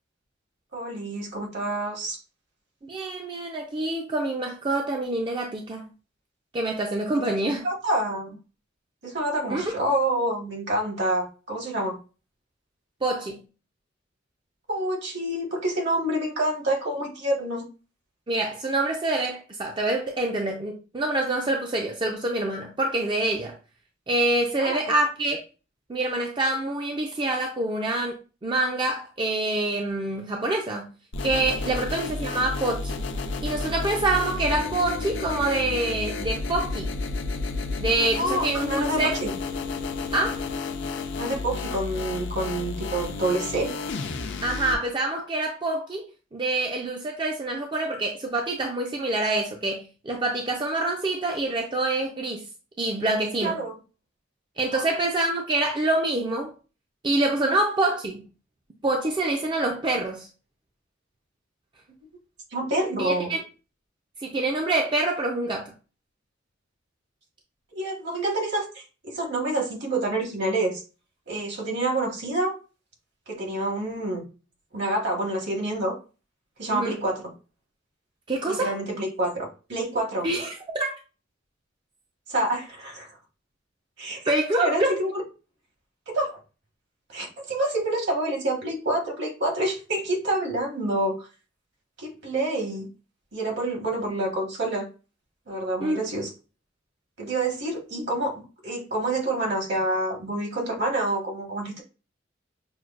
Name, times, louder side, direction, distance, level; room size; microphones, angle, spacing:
voice 1, 0.7-2.2 7.6-8.3 9.0-12.0 14.7-17.6 24.6-24.8 31.6-31.8 38.2-39.3 41.1-43.7 53.4-53.7 54.7-54.8 57.4-57.6 62.5-63.3 67.7-70.8 71.3-72.5 73.3-74.3 74.7-75.9 76.6-77.3 78.5-80.3 82.3-83.2 84.0-84.3 84.6-85.2 86.1-86.4 87.1-91.3 92.0-92.9 93.3-94.9 95.5-96.3 97.2-101.8, right 1 dB, 60° right, 1.4 m, -27 dB
voice 2, 2.8-5.9 6.5-7.7 9.5-9.6 13.0-13.4 18.3-23.6 24.1-25.4 25.9-28.2 28.4-30.9 31.2-33.0 33.4-36.9 37.8-39.1 40.1-40.4 44.4-46.0 46.3-52.4 52.8-53.6 54.6-56.5 57.0-58.2 58.8-60.3 63.0-63.4 64.2-65.7 76.7-77.0 78.3-78.8 80.2-80.9 84.3-84.9 95.8-96.0, right 2 dB, 25° right, 0.5 m, -26 dB
sound 1, 31.1-44.7, left 3 dB, 65° left, 0.5 m, -31 dB
6.0 x 2.1 x 2.5 m
head